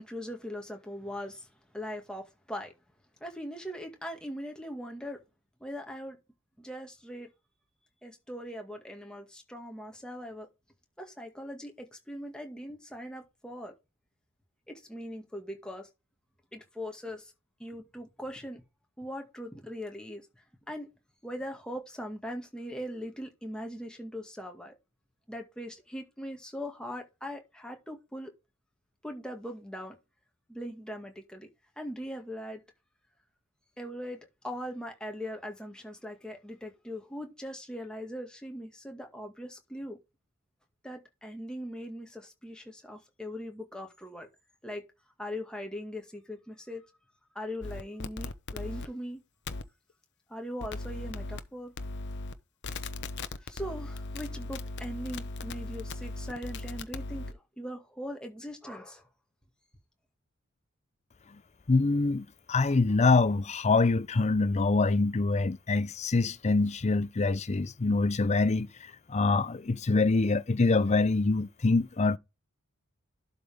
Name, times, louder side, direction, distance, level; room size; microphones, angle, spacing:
voice 1, 0.0-1.5 1.7-2.7 3.2-5.2 5.6-6.2 6.6-7.3 8.0-10.5 11.0-13.7 14.7-15.9 16.5-17.3 17.6-18.6 19.0-20.3 20.7-20.9 21.2-24.8 25.3-28.3 29.0-30.0 30.5-31.5 31.8-32.6 33.8-34.2 34.4-40.0 40.8-44.3 44.6-44.8 45.2-46.8 47.4-49.2 50.3-51.7 53.4-59.0, equal, 5° left, 2.0 m, -40 dB
sound 1, 47.6-48.9 49.5-49.6 50.6-51.4 51.8-52.3 52.6-57.3, left 2 dB, 55° left, 0.9 m, -38 dB
voice 2, 61.7-68.7 69.1-72.2, left 3 dB, 30° left, 0.5 m, -25 dB
12.0 x 5.3 x 3.6 m
head